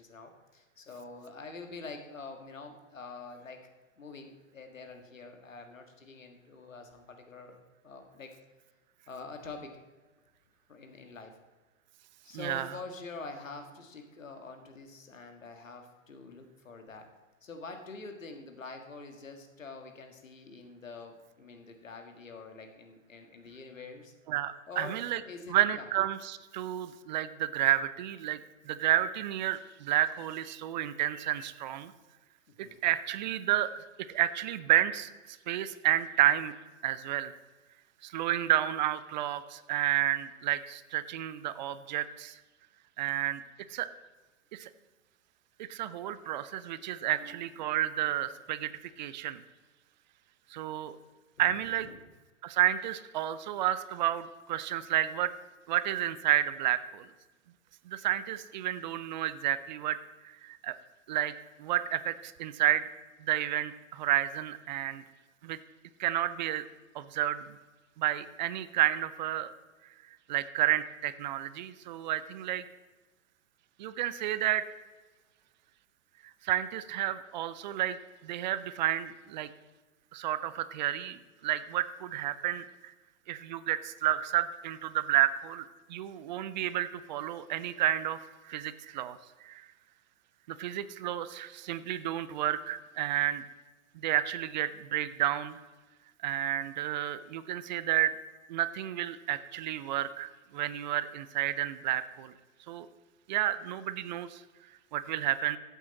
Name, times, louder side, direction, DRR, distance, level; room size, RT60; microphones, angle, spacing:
voice 1, 0.0-3.6 4.0-7.6 7.8-8.4 9.1-9.7 10.7-11.3 12.2-17.1 17.4-24.1 24.7-25.9 32.5-32.8 47.1-47.4 51.4-52.1, left 3 dB, 75° left, 5 dB, 1.8 m, -46 dB
voice 2, 12.3-12.7 24.3-25.2 25.5-28.4 28.6-31.9 32.6-33.7 34.1-36.5 36.8-37.3 38.0-42.3 43.0-43.4 43.7-43.9 44.5-44.7 45.7-48.7 49.0-49.4 50.5-50.9 51.4-51.9 52.4-55.3 55.7-57.0 57.9-60.0 60.4-60.7 61.1-61.3 61.6-62.8 63.2-65.0 65.4-65.6 66.0-66.7 66.9-67.6 68.0-69.5 70.3-72.7 73.8-74.6 76.4-79.5 80.1-82.9 83.3-85.6 85.9-88.2 88.4-89.2 89.4-89.7 90.6-93.4 93.9-95.6 96.2-98.1 98.5-102.3 102.7-102.9 103.3-104.4 104.9-105.6, right 13 dB, 35° right, 14 dB, 0.6 m, -31 dB
14.5 x 8.1 x 4.1 m, 1.2 s
figure-of-eight pair, 110°, 40 cm